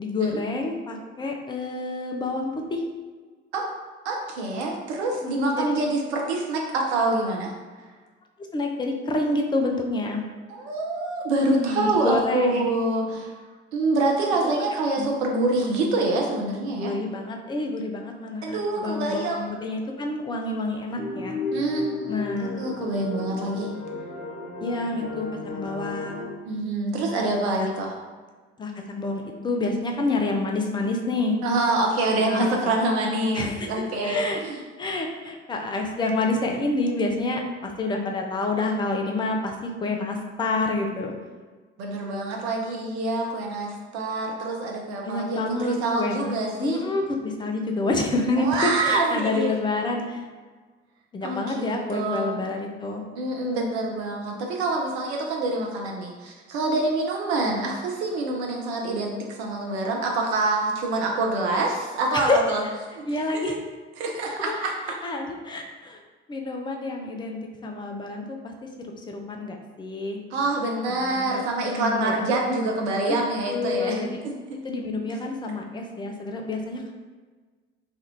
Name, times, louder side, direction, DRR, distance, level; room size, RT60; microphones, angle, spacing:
voice 1, 0.0-2.8 5.2-5.7 8.5-10.2 11.4-12.7 15.0-15.1 16.7-21.3 22.1-22.6 24.6-26.3 27.1-27.6 28.6-28.7 29.0-31.4 32.2-32.7 33.3-33.7 34.0-34.4 34.8-41.1 45.0-50.3 51.1-53.0 62.1-62.4 63.1-63.5 64.4-64.6 64.9-66.0 66.3-68.4 69.1-70.2 70.8-72.2 73.1-73.2 73.5-74.2 74.6-76.9, left 2 dB, 15° left, 2 dB, 0.4 m, -28 dB
voice 2, 4.0-7.5 10.5-13.3 13.7-16.9 18.4-19.4 21.5-23.7 26.5-27.9 31.4-34.6 41.8-46.8 48.4-49.5 51.2-52.4 53.2-63.0 63.4-63.5 64.0-64.7 70.3-74.0 74.5-74.6, right 2 dB, 70° right, 0 dB, 0.6 m, -26 dB
sound 1, 20.9-26.3, left 3 dB, 50° left, 0.7 m, -34 dB
3.4 x 2.3 x 2.7 m, 1.4 s
figure-of-eight pair, 50°, 34 cm